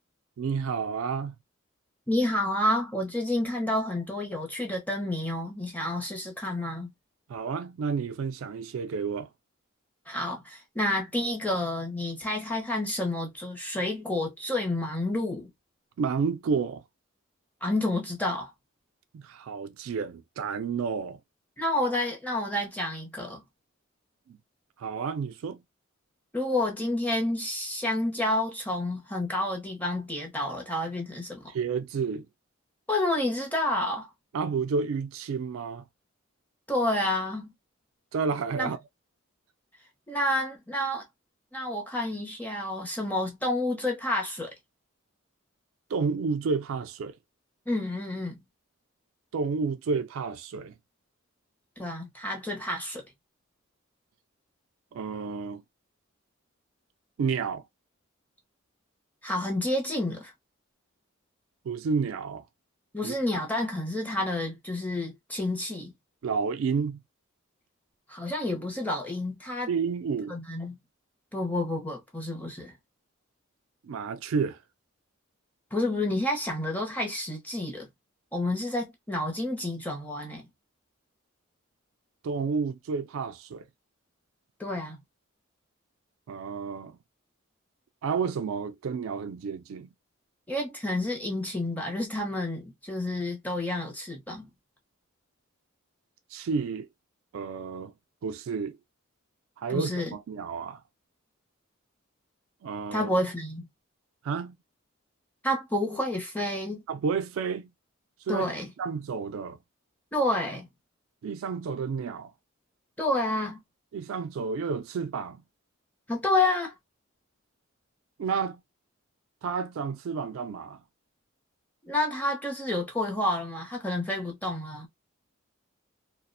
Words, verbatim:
你好啊，你好啊，我最近看到很多有趣的灯谜哦，你想要试试看吗？好啊，那你分享一些给我。好，那第一个，你猜猜看，什么最水果最忙碌芒果，啊？你怎么知道？好简单哦。那我再那我再讲一个，好啊，你说，如果今天香蕉从很高的地方跌倒了，它会变成什么？茄子，为什么你知道？阿不就淤青吗？对啊，再来那啊，那那那我看一下哦，什么动物最怕水？动物最怕水，嗯嗯嗯。动物最怕水。对啊，它最怕水。嗯、鸟好，很接近了，不是鸟，不是鸟，但可能是它的就是亲戚，老鹰、好像也不是老鹰，它鹦鹉、可能不不不不不是不是麻雀。不是不是，你现在想的都太实际了，我们是在脑筋急转弯诶。动物最怕水。对啊，呃，啊，为什么跟鸟很接近？因为可能是姻亲吧，就是他们就是都一样有翅膀，企鹅不是，还有什么不是，鸟啊？呃它不会飞，啊，它不会飞，它不会飞，是在地对上走的，对地上走的鸟，对啊地上走又有翅膀，啊对啊。那它长翅膀干嘛？那它就是有退化了吗？它可能飞不动了。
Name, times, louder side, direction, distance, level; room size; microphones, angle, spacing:
voice 1, 0.4-1.3 7.3-9.3 16.0-16.8 19.1-21.2 24.3-24.4 24.8-25.6 31.5-32.3 34.3-35.8 38.1-38.8 45.9-47.1 49.3-50.7 54.9-55.6 57.2-57.6 61.6-62.4 63.0-63.1 66.2-67.0 69.7-70.3 73.8-74.6 82.2-83.6 86.3-87.0 88.0-89.9 96.3-96.9 97.3-97.9 98.2-98.8 99.6-100.8 102.6-103.1 104.2-104.6 106.9-107.7 108.3-108.5 108.8-109.6 111.2-112.3 113.9-115.4 118.2-118.6 119.4-120.8, right 5 dB, 75° right, 0.3 m, -30 dB
voice 2, 2.1-6.9 10.1-15.5 17.6-18.5 21.6-23.4 26.3-31.5 32.9-34.1 36.7-37.5 38.6-38.7 40.1-41.0 41.5-44.5 47.7-48.4 51.8-53.0 59.2-60.3 62.9-65.9 68.1-69.7 70.3-70.8 71.3-72.7 75.7-77.9 78.3-80.5 84.6-85.0 90.5-94.5 99.7-100.2 102.9-103.7 105.4-106.8 108.3-108.7 110.1-110.7 113.0-113.6 116.1-116.7 121.9-124.9, left 1 dB, 10° left, 0.6 m, -29 dB
2.4 x 2.1 x 2.5 m
head